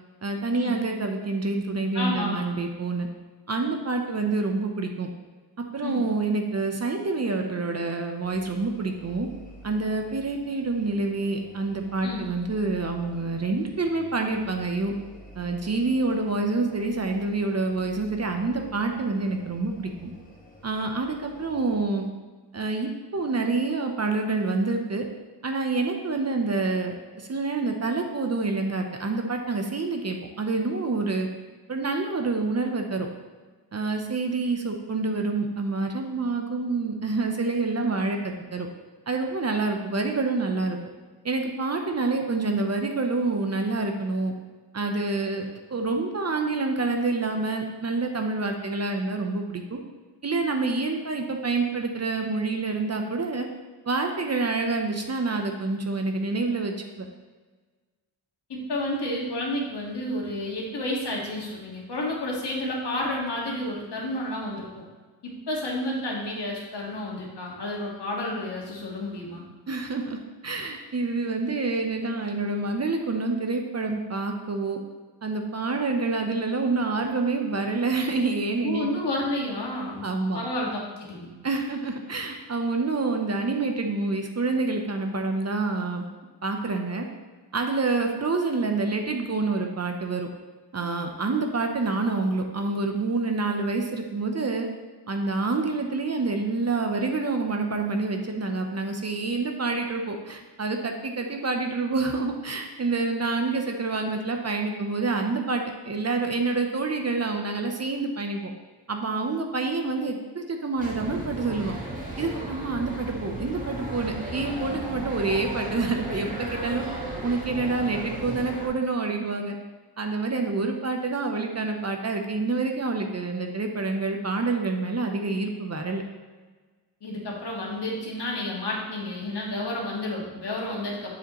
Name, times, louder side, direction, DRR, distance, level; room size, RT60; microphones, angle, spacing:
voice 1, 0.2-3.1 3.5-5.1 5.7-9.3 9.6-14.9 15.4-20.1 20.6-22.1 22.5-25.0 25.4-31.3 31.7-33.1 33.7-38.7 39.1-40.8 41.2-44.3 44.7-49.8 50.2-53.5 53.8-57.1 69.7-70.2 70.4-74.8 75.2-78.9 80.0-80.7 81.4-86.1 86.4-87.1 87.5-90.3 90.7-94.7 95.1-108.5 108.9-111.8 112.2-116.8 117.2-119.6 120.0-126.0, right 3 dB, 35° right, 3 dB, 0.7 m, -27 dB
voice 2, 1.9-2.4 5.8-6.0 12.0-12.3 58.5-64.8 65.2-69.5 78.6-81.3 127.0-131.2, left 1 dB, 65° left, -3 dB, 1.8 m, -31 dB
sound 1, 8.2-21.8, equal, 20° left, 1.2 m, -49 dB
sound 2, 110.8-118.7, right 1 dB, 20° right, 1.6 m, -35 dB
7.2 x 6.6 x 3.0 m, 1.3 s
wide cardioid pair, 90°, 44 cm